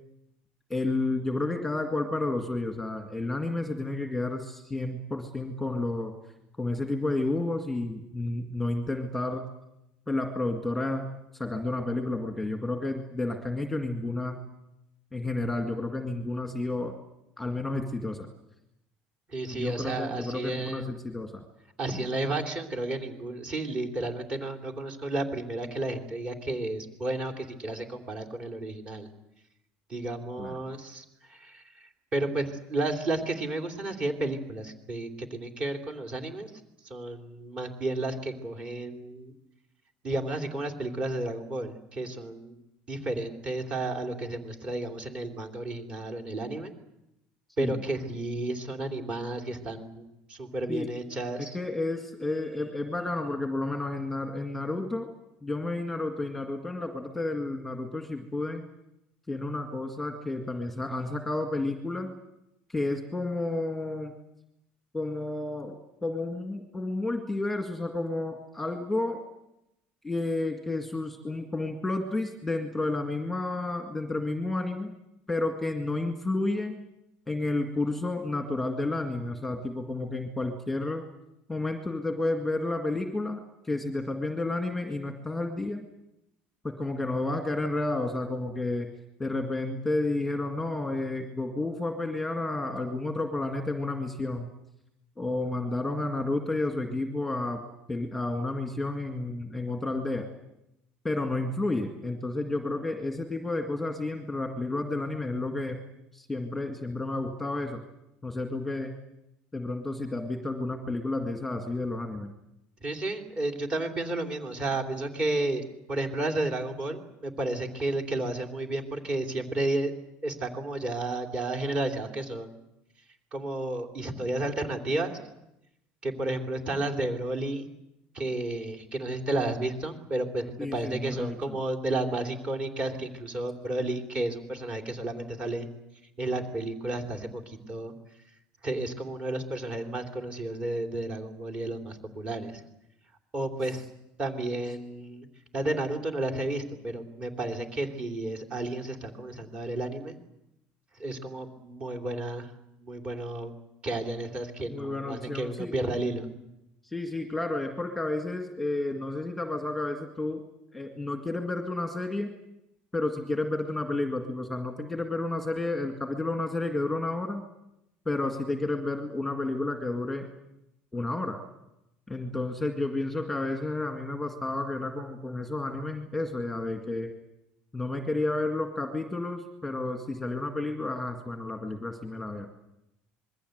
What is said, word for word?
el, yo creo que cada cual para lo suyo, o sea, el anime se tiene que quedar cien por ciento con, lo, con ese tipo de dibujos y mm, no intentar, pues, las productoras sacando una película, porque yo creo que de las que han hecho ninguna, en general, yo creo que ninguna ha sido al menos exitosa. Sí, sí, Yo o creo que, sea, yo creo así que ninguna es en, exitosa. así en live action creo que ningún, sí, literalmente no, no conozco la primera que la gente diga que es buena o que siquiera se compara con el original. Claro. Digamos, pero pues las, las que sí me gustan así de películas de, que tienen que ver con los animes son más bien las que cogen, digamos así como las películas de Dragon Ball, que son diferentes a, a lo que se muestra, digamos, en el manga original o en el anime, pero Sí. que sí son animadas y están súper bien Sí, es hechas. que es, eh, es, es bacano porque por lo menos en, Nar- en Naruto, yo me vi Naruto y Naruto en la parte del Naruto Shippuden tiene una cosa que también sa- han sacado películas que es como, como, como un, como un multiverso, o sea, como algo que, que sus, un, como un plot twist dentro de la misma, dentro del mismo anime, pero que no influye en el curso natural del anime, o sea, tipo como que en cualquier momento tú te puedes ver la película, que si te estás viendo el anime y no estás al día, pues como que no vas a quedar enredado, o sea, como que de repente dijeron, no, eh, Goku fue a pelear a algún otro planeta en una misión, o mandaron a Naruto y a su equipo a, pele- a una misión en, en otra aldea, pero no influye. Entonces yo creo que ese tipo de cosas así entre las películas del anime es lo que siempre, siempre me ha gustado eso. No sé tú que de pronto si te has visto algunas películas de esas así de los animes. Sí, sí, eh, yo también pienso lo mismo, o sea, pienso que, por ejemplo, las de Dragon Ball, me parece que, que lo hacen muy bien porque siempre está como ya, ya generalizado que son como historias alternativas, que por ejemplo están las de Broly, que, que no sé si te las has visto, pero pues me Sí, sí, parece que me lo he son visto. como de las más icónicas, que incluso Broly, que es un personaje que solamente sale en las películas hasta hace poquito, se- es como uno de los personajes más conocidos de, de Dragon Ball y de los más populares. O pues también las de Naruto no las he visto, pero me parece que si es alguien se está comenzando a ver el anime, es como muy buena, muy bueno que hayan estas que Muy no, buena no hacen que opción, uno pierda el sí. hilo. Sí, sí, claro, es porque a veces, eh, no sé si te ha pasado que a veces tú eh, no quieres verte una serie, pero si quieres verte una película, tipo, o sea, no te quieres ver una serie, el capítulo de una serie que dura una hora, pero sí te quieres ver una película que dure una hora. Entonces yo pienso que a veces a mí me pasaba que era con, con esos animes, eso ya, de que no me quería ver los capítulos, pero si salió una película, ah, bueno, la película sí me la veo.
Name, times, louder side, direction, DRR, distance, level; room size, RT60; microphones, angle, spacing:
voice 1, 0.7-6.1 6.6-9.5 10.1-11.1 11.3-14.4 15.1-17.0 17.4-18.3 19.5-21.4 30.4-30.6 47.6-47.8 50.7-50.9 51.4-55.1 55.4-58.7 59.3-62.1 62.7-64.1 64.9-65.8 66.0-69.2 70.0-74.9 75.3-76.8 77.3-81.0 81.5-85.8 86.6-88.9 89.2-94.5 95.2-97.6 97.9-100.3 101.0-105.8 106.1-107.8 108.2-108.9 109.5-112.3 130.6-131.6 154.7-155.7 156.8-160.4 160.7-162.3 162.9-167.4 168.1-170.3 170.9-171.4 172.1-177.1 177.7-182.5, left 2 dB, 5° left, 3 dB, 1.9 m, -31 dB
voice 2, 19.3-21.1 21.8-29.1 29.9-36.5 36.8-39.3 40.0-42.5 42.9-46.7 47.6-51.6 112.8-119.9 120.2-122.6 123.3-125.2 126.0-127.7 128.1-135.7 136.2-137.9 138.6-142.6 143.3-143.8 144.2-145.3 145.5-150.2 150.9-152.5 152.8-153.5 153.8-156.3, right 2 dB, 25° right, 4 dB, 3.2 m, -32 dB
26.5 x 21.5 x 8.0 m, 0.85 s
cardioid pair, 165°, 4 cm